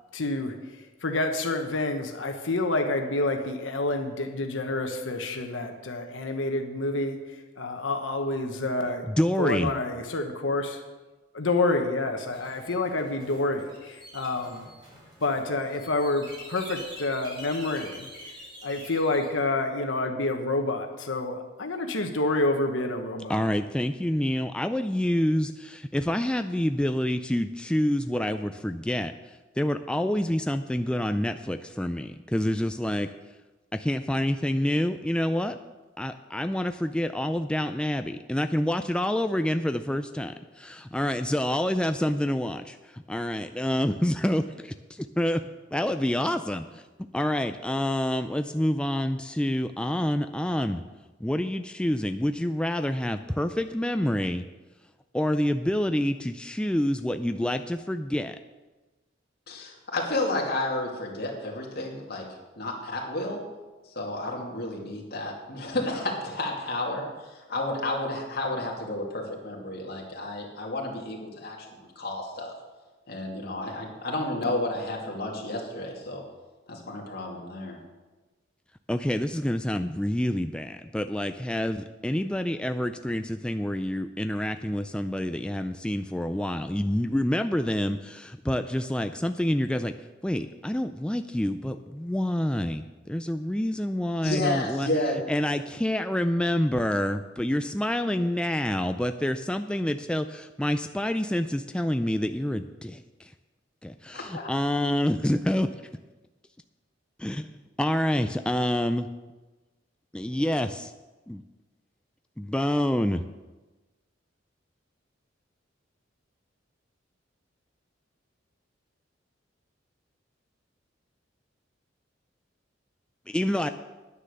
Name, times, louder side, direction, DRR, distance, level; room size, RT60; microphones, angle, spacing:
voice 1, 0.1-0.5 1.0-7.2 7.6-9.1 9.4-10.8 11.3-14.7 15.2-18.3 18.6-23.4, left 2 dB, 90° left, 4 dB, 1.2 m, -28 dB
voice 2, 9.1-9.7 23.3-29.1 29.6-33.1 33.7-35.6 36.0-45.4 45.7-46.8 47.1-50.8 51.2-54.4 55.1-58.4 78.9-89.9 90.2-94.9 95.3-103.3 103.8-105.7 107.2-107.5 107.8-109.0 110.1-110.9 112.4-113.2 123.3-123.7, left 1 dB, 5° left, 8 dB, 0.4 m, -27 dB
sound 1, 12.3-19.3, equal, 25° right, 4.8 m, -45 dB
voice 3, 59.5-62.3 62.6-63.4 63.9-72.5 73.1-76.2 76.7-77.8 94.2-95.2 104.1-104.5, left 2 dB, 55° left, -1 dB, 2.5 m, -31 dB
9.9 x 9.7 x 6.7 m, 1.2 s
head